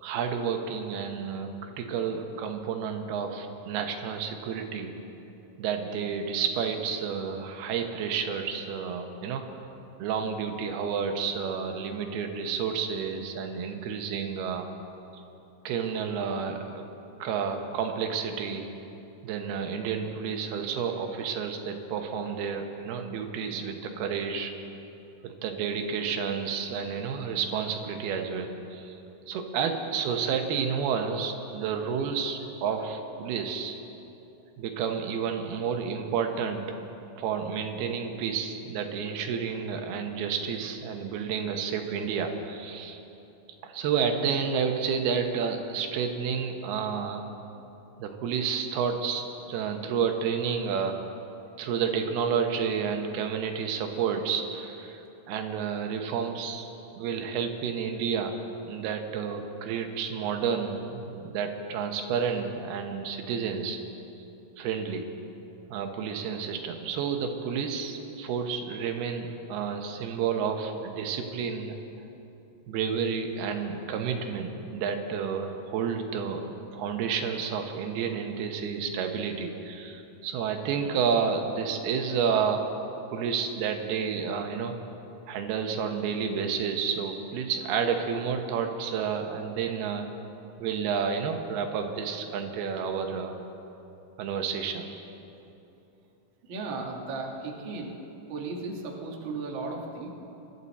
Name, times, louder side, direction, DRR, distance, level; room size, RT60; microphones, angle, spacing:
voice 1, 0.0-5.0 5.6-9.7 10.0-14.7 15.1-15.2 15.6-16.8 17.2-18.7 19.2-24.5 25.2-29.0 29.3-33.8 34.6-36.6 37.2-43.0 43.6-47.2 48.0-51.0 51.6-55.0 55.3-56.7 57.0-58.4 58.7-63.8 64.6-65.1 65.7-71.8 72.7-82.7 83.1-84.8 85.3-90.1 90.6-93.4 94.2-94.9, right 6 dB, 85° right, 5 dB, 3.0 m, -30 dB
voice 2, 96.4-97.9 98.3-100.1, right 3 dB, 45° right, -1 dB, 1.6 m, -35 dB
24.0 x 12.5 x 4.2 m, 2.9 s
omnidirectional pair, 4.4 m